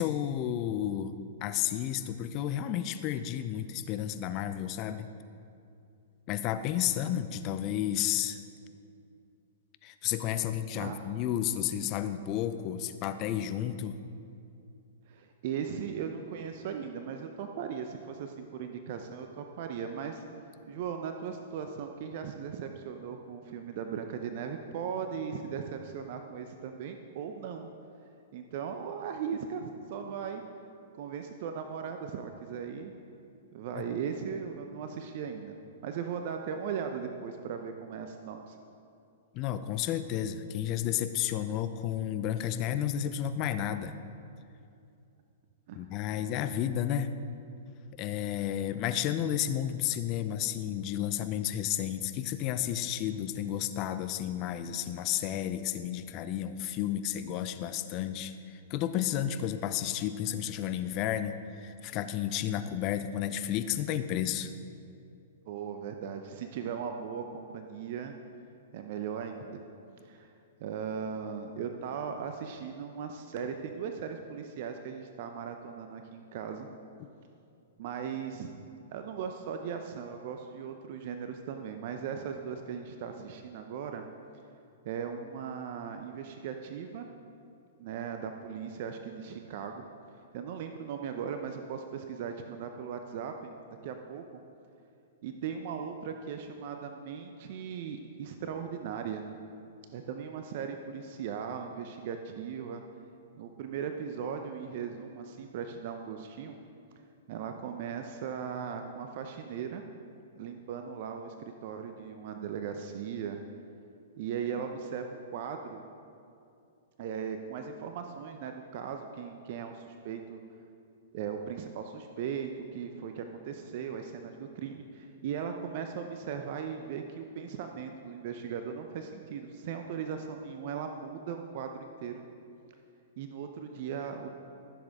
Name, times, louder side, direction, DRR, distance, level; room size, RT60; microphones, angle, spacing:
voice 1, 0.0-5.1 6.3-8.4 9.8-14.0 33.8-33.9 39.3-43.9 45.7-47.1 48.0-64.5, left 10 dB, 40° left, 11 dB, 0.5 m, -32 dB
voice 2, 15.1-20.2 20.7-27.7 28.3-30.4 30.9-32.9 33.5-35.5 35.8-38.6 45.7-45.8 65.5-68.1 68.7-69.6 70.0-70.3 70.6-76.7 77.8-78.5 78.9-84.0 84.8-87.1 87.8-89.9 90.3-93.5 93.8-94.4 95.2-99.3 99.9-102.8 103.4-106.6 107.3-109.8 110.4-113.4 114.2-115.8 117.0-120.4 121.1-132.2 133.2-134.3, right 7 dB, 55° right, 6 dB, 0.7 m, -38 dB
14.5 x 7.4 x 3.6 m, 2.5 s
hypercardioid pair, 115°, 0 cm